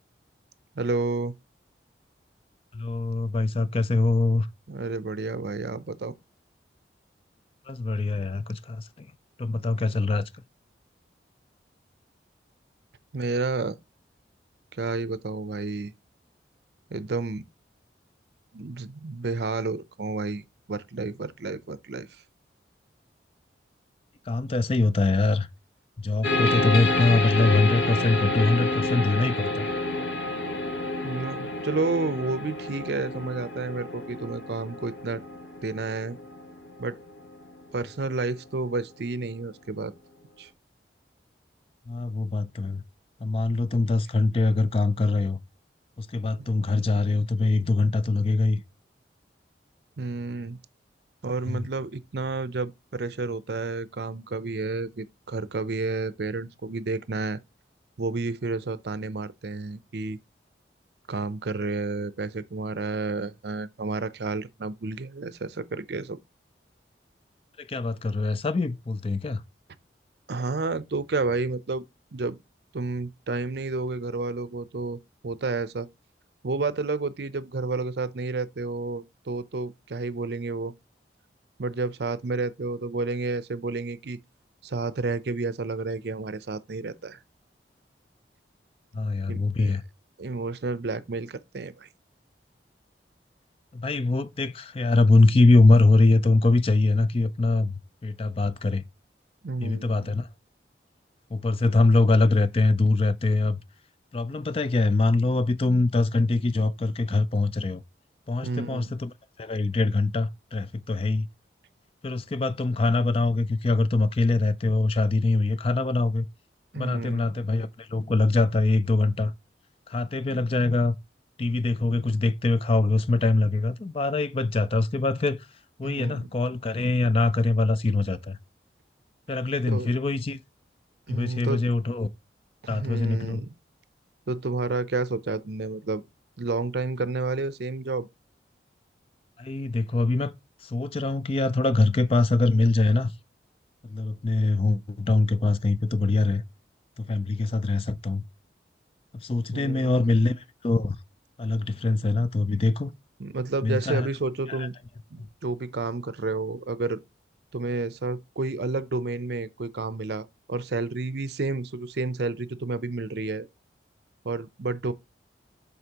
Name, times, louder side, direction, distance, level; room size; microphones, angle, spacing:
voice 1, 0.8-1.3 4.7-6.1 13.1-13.8 14.7-15.9 16.9-17.4 18.5-22.1 31.0-35.2 35.6-36.2 36.8-37.0 37.7-39.9 40.4-40.5 46.4-46.5 50.0-50.6 51.2-57.4 58.0-60.2 61.1-66.2 70.3-71.8 72.1-72.4 72.7-75.9 76.4-80.7 81.6-84.2 84.6-87.2 89.3-89.8 90.2-91.9 99.4-100.1 108.4-108.9 116.7-117.3 125.8-126.3 129.7-129.9 131.1-131.6 132.6-133.5 134.3-136.1 136.4-138.1 149.5-149.9 153.2-154.7 155.1-157.0 157.5-163.5 164.2-164.9, right 3 dB, 65° right, 0.6 m, -30 dB
voice 2, 2.7-4.5 7.7-9.1 9.4-10.2 24.3-25.5 26.0-29.7 41.9-42.8 43.2-45.4 46.0-48.6 51.5-51.6 67.6-69.4 88.9-89.8 93.7-98.8 99.6-100.3 101.3-103.6 104.1-107.8 108.3-109.1 109.4-111.3 112.0-116.3 116.8-119.3 119.9-121.0 121.4-125.5 125.8-128.4 129.3-130.4 131.1-132.1 132.7-133.4 139.4-140.3 140.6-143.1 143.8-146.4 147.0-148.2 149.1-151.0 151.4-152.9 153.6-154.1 154.5-154.7, left 3 dB, 30° left, 0.4 m, -23 dB
sound 1, 26.2-37.4, left 2 dB, 85° left, 1.3 m, -29 dB
7.9 x 5.5 x 2.9 m
head